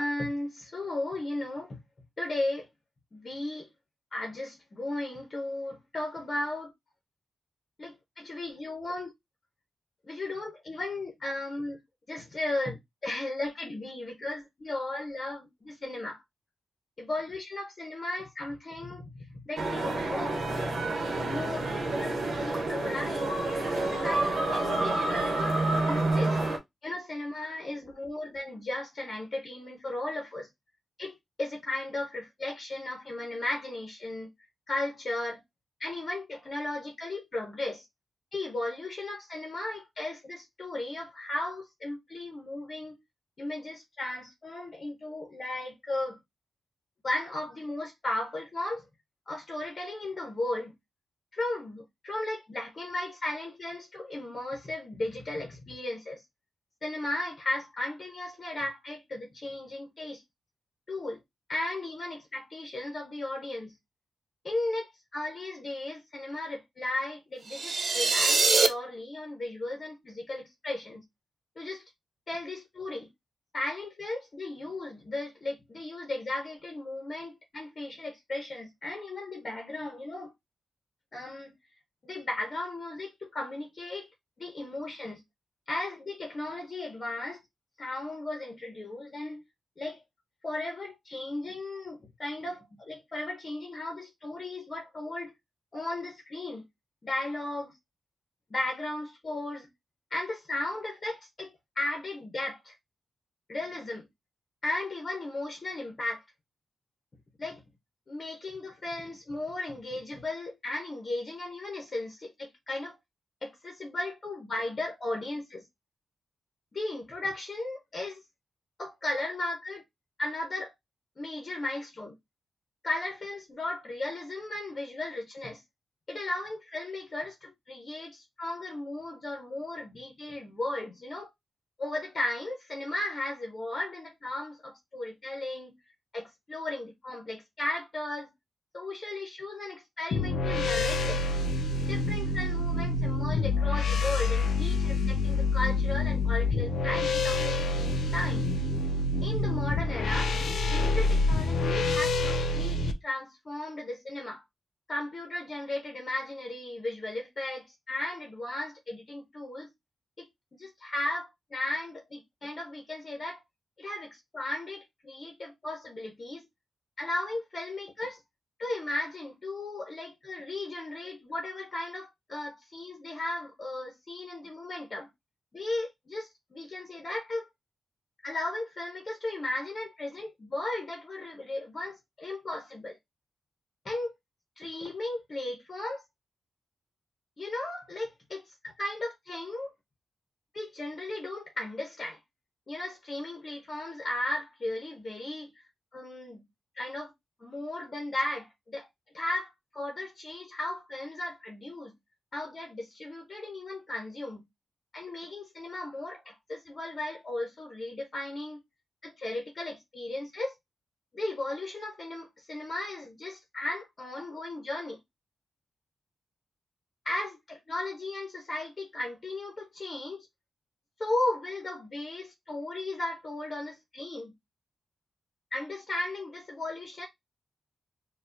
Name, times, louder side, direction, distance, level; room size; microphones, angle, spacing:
voice 1, 0.0-1.8 2.2-2.7 3.1-3.7 4.1-6.7 7.8-9.1 10.1-11.8 12.1-16.2 17.0-20.4 21.2-21.6 21.9-23.4 23.7-25.6 25.9-26.4 26.8-30.5 31.0-34.3 34.7-35.4 35.8-37.9 38.3-43.0 43.4-46.2 47.0-48.8 49.3-50.7 51.3-56.2 56.8-60.2 60.9-61.2 61.5-63.8 64.4-71.0 71.6-71.8 72.3-73.1 73.5-80.3 81.1-81.5 82.0-84.1 84.4-85.2 85.7-87.4 87.8-89.4 89.8-90.0 90.4-95.3 95.7-96.6 97.0-97.7 98.5-99.7 100.1-102.7 103.5-104.1 104.6-106.2 107.4-107.6 108.1-113.0 113.4-115.6 116.7-118.2 118.8-119.8 120.2-120.7 121.2-122.2 122.8-125.6 126.1-131.3 131.8-135.7 136.1-138.3 138.7-141.2 141.9-148.4 149.2-150.3 150.7-154.4 154.9-159.7 160.2-163.4 163.8-166.5 167.0-168.2 168.6-175.1 175.5-177.5 178.2-183.0 183.8-184.1 184.6-186.0 187.4-189.7 190.5-192.2 192.7-195.5 195.9-196.4 196.7-197.1 197.4-198.9 199.1-201.9 202.3-204.4 204.9-208.6 209.0-210.5 211.1-215.0 217.0-220.3 221.0-224.3 225.5-227.1, left 2 dB, 40° left, 0.8 m, -35 dB
sound 1, 19.6-26.6, right 2 dB, 70° right, 1.0 m, -29 dB
sound 2, 67.5-68.7, right 3 dB, 45° right, 0.5 m, -23 dB
sound 3, 140.1-152.9, left 3 dB, 85° left, 0.5 m, -27 dB
4.5 x 2.3 x 2.5 m
wide cardioid pair, 135°, 0 cm